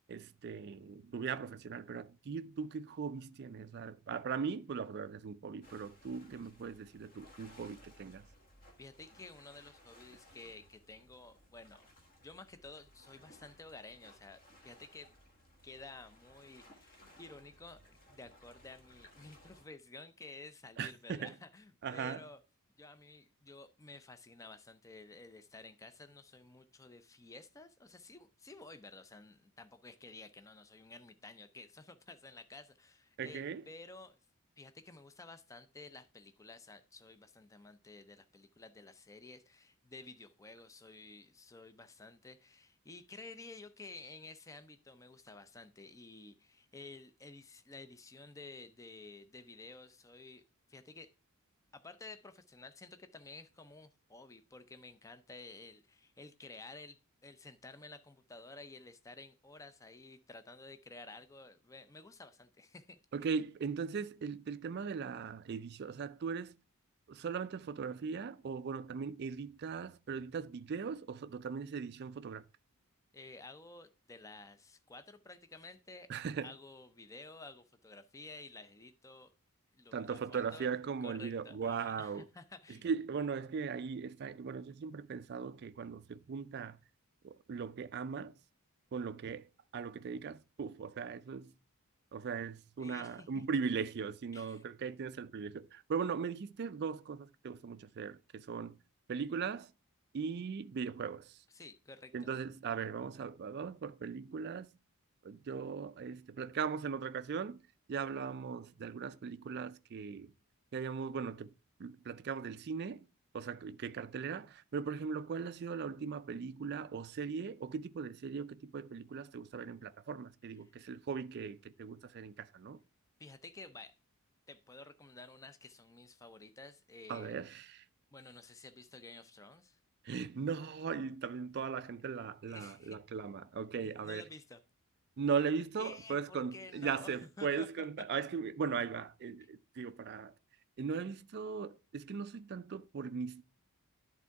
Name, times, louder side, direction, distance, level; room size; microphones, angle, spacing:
voice 1, 0.1-8.3 20.8-21.3 21.8-22.2 33.2-33.6 63.1-66.6 67.1-72.4 76.1-76.5 79.9-82.3 82.8-86.8 87.2-88.3 88.9-89.5 89.7-91.5 92.1-98.8 99.1-99.7 100.1-101.4 102.1-104.7 105.2-107.6 107.9-110.3 110.7-111.5 111.8-113.0 113.3-122.8 127.1-127.8 130.0-134.2 135.2-140.3 140.8-143.4, right 6 dB, 50° right, 0.4 m, -39 dB
sound 1, 5.6-19.6, left 1 dB, 40° left, 1.5 m, -61 dB
voice 2, 8.8-11.9 12.2-15.1 15.6-22.4 22.8-34.2 34.6-50.4 50.7-51.1 51.7-63.0 73.1-76.1 76.4-79.3 79.8-80.7 81.0-82.9 92.8-93.4 94.3-94.6 101.5-102.3 120.6-120.7 123.2-124.0 124.5-127.3 128.1-129.8 132.5-133.0 133.8-134.6 135.8-137.7, left 3 dB, 15° left, 0.5 m, -52 dB
11.0 x 3.6 x 4.6 m
head